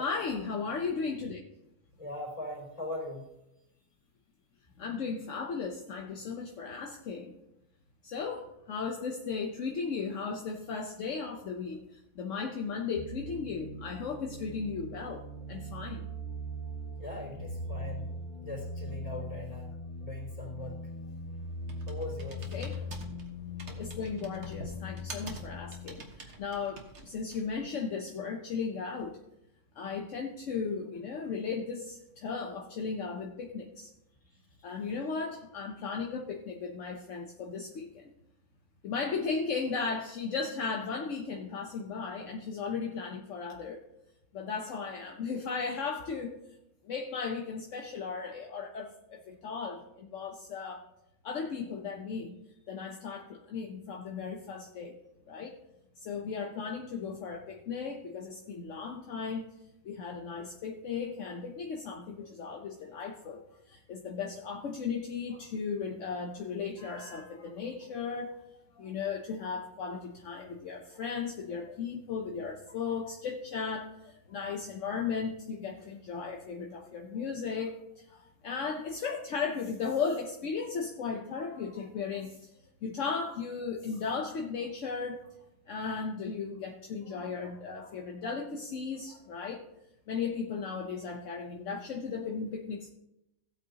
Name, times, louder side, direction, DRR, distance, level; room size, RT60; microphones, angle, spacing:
voice 1, 0.0-1.4 4.8-7.4 8.0-15.2 15.5-16.1 22.5-22.9 23.7-29.2 29.8-33.9 34.6-38.1 38.8-43.8 44.3-46.4 46.8-50.8 51.2-52.4 52.7-55.0 55.3-55.5 56.0-59.5 59.8-63.4 63.7-68.4 68.8-82.5 82.8-85.3 85.7-89.6 90.1-92.9, left 5 dB, 70° left, 1 dB, 1.1 m, -36 dB
voice 2, 2.0-3.3 17.0-19.7 20.0-20.9 21.9-22.5 34.2-34.4, left 2 dB, 25° left, -2 dB, 3.4 m, -41 dB
sound 1, 13.0-25.9, left 1 dB, 45° left, 2.0 m, -40 dB
Computer keyboard, 20.6-27.6, right 3 dB, 60° right, 1.7 m, -48 dB
16.0 x 8.5 x 2.9 m, 0.89 s
omnidirectional pair, 1.4 m